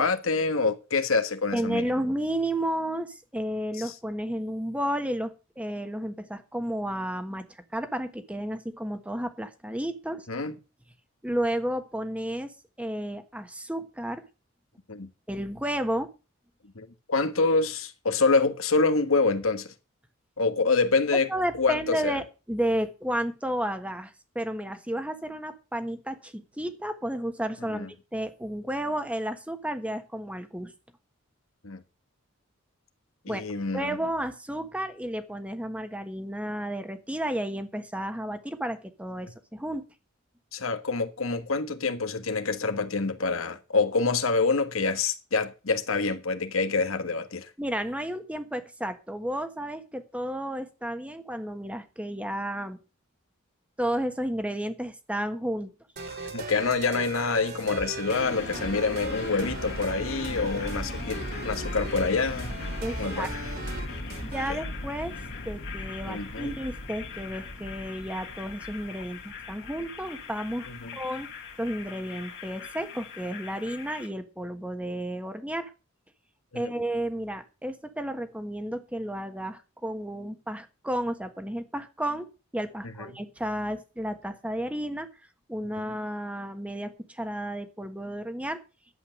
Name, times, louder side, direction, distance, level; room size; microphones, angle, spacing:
voice 1, 0.0-1.9 3.8-3.9 10.3-10.5 14.9-15.1 16.7-19.7 20.4-21.3 21.6-22.2 27.7-27.9 31.6-31.8 33.2-34.0 40.5-47.5 56.3-62.5 63.0-63.3 64.5-64.6 66.0-66.6 70.7-71.0, left 4 dB, 75° left, 1.4 m, -26 dB
voice 2, 1.5-7.4 7.7-10.3 11.2-12.5 12.8-14.2 15.3-16.1 21.3-30.7 33.3-33.4 33.7-39.9 47.6-52.8 53.8-55.7 62.8-63.3 64.2-65.1 65.4-71.3 71.6-75.7 76.5-85.1 85.5-88.6, right 1 dB, 5° right, 1.4 m, -32 dB
sound 1, 56.0-64.5, right 2 dB, 50° right, 3.3 m, -38 dB
sound 2, 58.1-74.1, left 2 dB, 60° left, 2.5 m, -38 dB
11.5 x 8.1 x 6.4 m
head